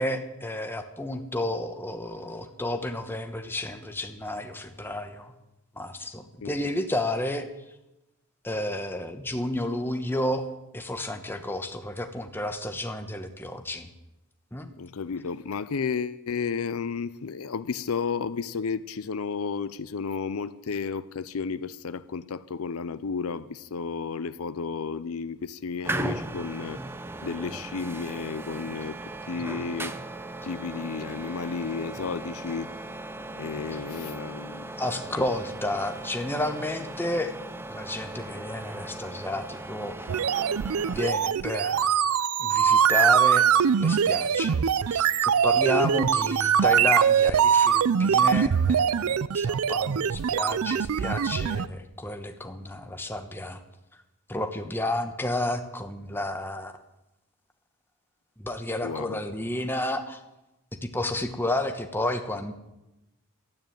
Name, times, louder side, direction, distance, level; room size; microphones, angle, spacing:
voice 1, 0.0-5.3 5.8-7.5 8.4-10.4 10.7-13.9 14.5-14.7 34.8-37.3 37.7-39.9 40.9-41.9 42.4-43.5 43.8-44.6 44.9-53.6 54.3-56.7 58.4-60.2 60.8-62.5, left 1 dB, 10° left, 1.0 m, -31 dB
voice 2, 14.8-26.8 27.2-29.0 29.3-30.0 30.4-32.7 33.4-34.7 45.7-45.9 58.8-59.2, left 5 dB, 70° left, 0.5 m, -32 dB
sound 1, 25.8-41.1, right 2 dB, 10° right, 0.6 m, -38 dB
sound 2, 40.1-51.7, right 8 dB, 70° right, 0.4 m, -22 dB
13.0 x 9.2 x 9.1 m
head